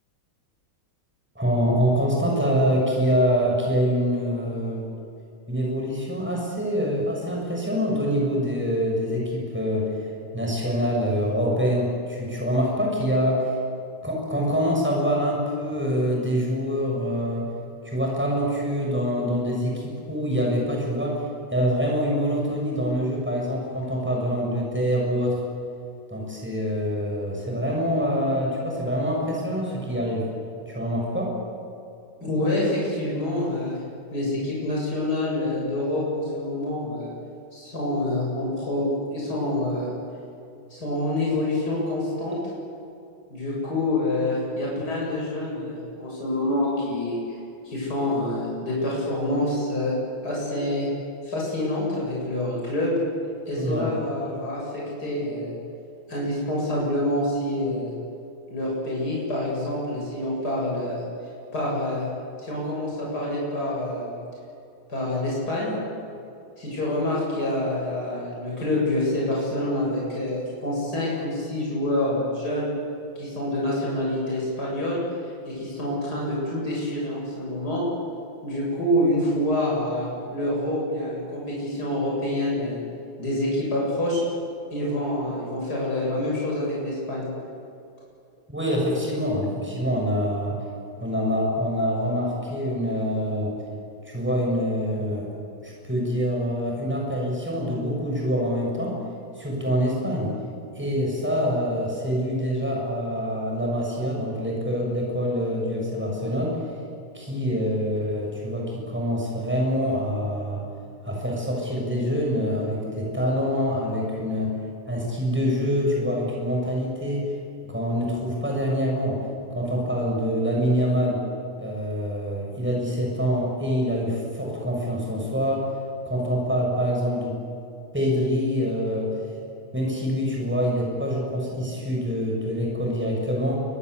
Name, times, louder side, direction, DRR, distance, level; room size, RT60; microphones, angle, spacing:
voice 1, 1.4-4.9 5.5-10.0 10.3-13.5 14.0-17.5 17.8-21.2 21.5-25.4 26.1-30.3 30.7-31.3 53.6-53.9 88.5-90.6 91.0-93.5 94.0-95.3 95.6-99.0 99.4-100.3 100.7-106.6 107.1-110.6 111.0-114.5 114.9-117.3 117.7-119.2 119.5-121.2 121.6-125.7 126.0-127.4 127.9-129.2 129.7-133.6, equal, 5° right, -2 dB, 7.4 m, -25 dB
voice 2, 32.2-33.8 34.1-37.1 37.5-38.9 39.1-39.9 40.7-42.4 43.3-47.4 47.6-49.9 50.2-50.9 51.2-52.9 53.5-55.6 56.1-57.9 58.5-61.0 61.5-62.1 62.4-64.1 64.9-65.7 66.6-72.7 73.2-77.8 78.4-82.8 83.2-84.2 84.7-87.3, left 1 dB, 45° left, -4 dB, 8.3 m, -27 dB
28.0 x 24.0 x 8.4 m, 2.6 s
omnidirectional pair, 2.3 m